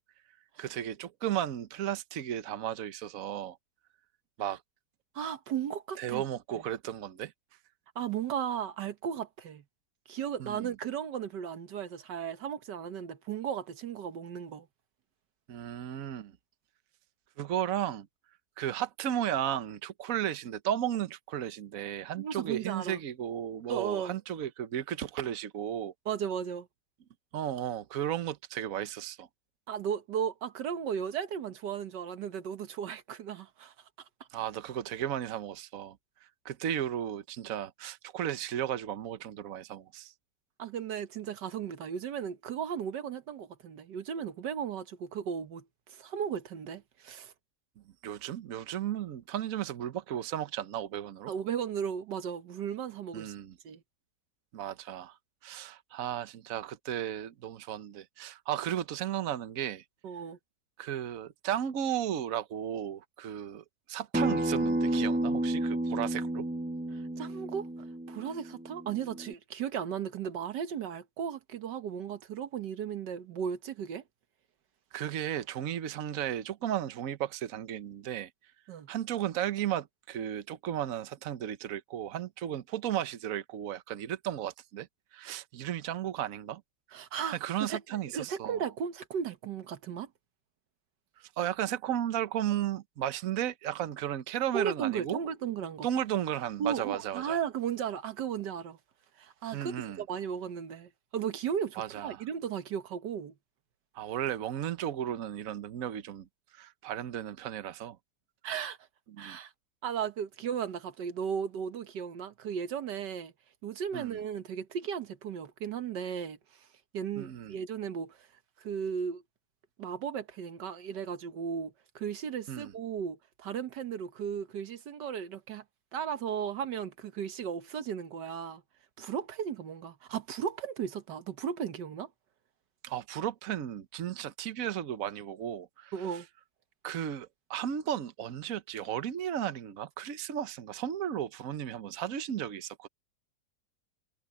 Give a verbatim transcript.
그 되게 조그만 플라스틱에 담아져 있어서 막 아, 본 것 같아. 데워 먹고 그랬던 건데. 아, 뭔가 알 것 같아. 기억, 나는 음, 그런 거는 별로 안 좋아해서 잘 사 먹진 않았는데 본 것 같아, 친구가 먹는 거. 음, 그거랑 그 하트 모양 초콜릿인데 떠먹는 초콜릿인데 맞아, 한쪽에 뭔지 알아. 흰색이고 뭐 어어, 한쪽에 그 밀크 초콜릿이고 맞아, 맞아. 어, 어, 그런 것도 되게 맛있었어. 아, 너, 너, 아, 그런 거 여자애들만 좋아하는 줄 알았는데 너도 좋아했구나. 아, 나 그거 되게 많이 사 먹었어. 그때 이후로 진짜 초콜릿에 질려가지고 안 먹을 정도로 많이 사 먹었어. 아, 근데 진짜 가성비다. 요즘에는 그거 한 오백 원 했던 것 같은데. 요즘에는 오백 원 가지고 그거 못 사 먹을 텐데. 요즘? 요즘은 편의점에서 물밖에 못 사 먹지 않나? 아, 오백 원으로? 오백 원으로, 맞아. 물만 사 먹을 수 음, 있지. 맞아. 아, 진짜 그때 너무 좋았는데. 아, 그리고 또 생각나는 게, 어. 그, 짱구라고 그 사탕 있었는데 기억나? 혹시 그 보라색으로? 짱구? 보라색 사탕? 아니, 나 지, 기억이 안 나는데. 근데 말해주면 알 것 같기도 하고 뭔가 들어본 이름인데 뭐였지, 그게? 그게 종이 상자에 조그마한 종이 박스에 담겨 있는데, 응. 한쪽은 딸기 맛 그 조그마한 사탕들이 들어있고, 한쪽은 포도 맛이 들어있고, 뭐 약간 이랬던 것 같은데? 이름이 짱구가 아닌가? 아, 아니, 그런 그, 새, 사탕이 그 있었어. 새콤달콤? 새콤달콤 같은 맛? 어, 약간 새콤달콤 맛인데, 약간 그런 캐러멜은 동글동글, 아니고, 동글동글한 거. 동글동글한, 어, 맞아, 어, 맞아, 맞아. 아, 그 뭔지 알아. 아, 그 뭔지 알아. 아, 응, 그것도 진짜 응, 많이 먹었는데. 아, 너 기억력 좋다. 맞아. 이름도 다 기억하고. 아, 원래 먹는 쪽으로는 이런 능력이 좀 발현되는 편이라서. 음, 아, 나 그 기억난다, 갑자기. 너, 너도 기억나? 그 예전에, 음, 요즘에는 되게 특이한 제품이 없긴 한데, 예, 음, 음, 예전에 뭐, 그, 마법의 펜인가? 이래가지고, 글씨를 음. 쓰고, 다른 펜으로 그 글씨 쓴 거를 이렇게 하- 따라서 하면 그 글씨가 없어지는 거야. 불어펜인가 뭔가? 아, 불어펜도 있었다. 너 불어펜 기억나? 아, 불어팬 진짜 티비에서도 많이 보고, 어, 어. 그, 한 번 언제였지? 어린이날인가? 크리스마스인가? 선물로 부모님이 한번 사주신 적이 있었거든.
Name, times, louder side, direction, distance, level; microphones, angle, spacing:
voice 1, 0.6-3.6 4.4-4.6 6.0-7.3 10.4-10.7 15.5-16.3 17.4-18.1 18.6-25.9 27.3-29.3 34.3-36.0 36.2-40.1 48.0-51.3 53.1-53.5 54.5-55.2 55.4-59.8 60.8-66.5 74.9-78.3 78.9-84.9 85.1-86.6 87.3-88.6 91.2-95.2 95.8-97.4 99.5-100.0 101.8-102.2 103.9-106.3 106.5-108.0 109.1-109.4 113.9-114.2 117.2-117.6 122.5-122.7 132.8-136.2 136.8-142.9, right 10 dB, 60° right, 1.3 m, -34 dB
voice 2, 5.1-6.2 7.9-9.6 10.1-14.7 22.2-23.0 23.7-24.1 26.0-26.7 29.7-33.7 40.6-47.3 51.3-53.3 53.6-53.8 60.0-60.4 66.9-67.7 68.1-74.0 78.7-78.9 86.9-87.4 87.7-90.1 94.5-95.9 96.6-98.8 99.2-103.3 108.4-108.8 109.2-109.5 109.8-113.3 113.6-116.4 116.9-118.2 118.6-119.2 119.8-125.6 125.9-128.6 129.0-132.1 135.9-136.3, right 8 dB, 90° right, 1.8 m, -35 dB
Acoustic guitar, 64.1-69.3, right 1 dB, 5° right, 0.9 m, -31 dB
omnidirectional pair, 1.8 m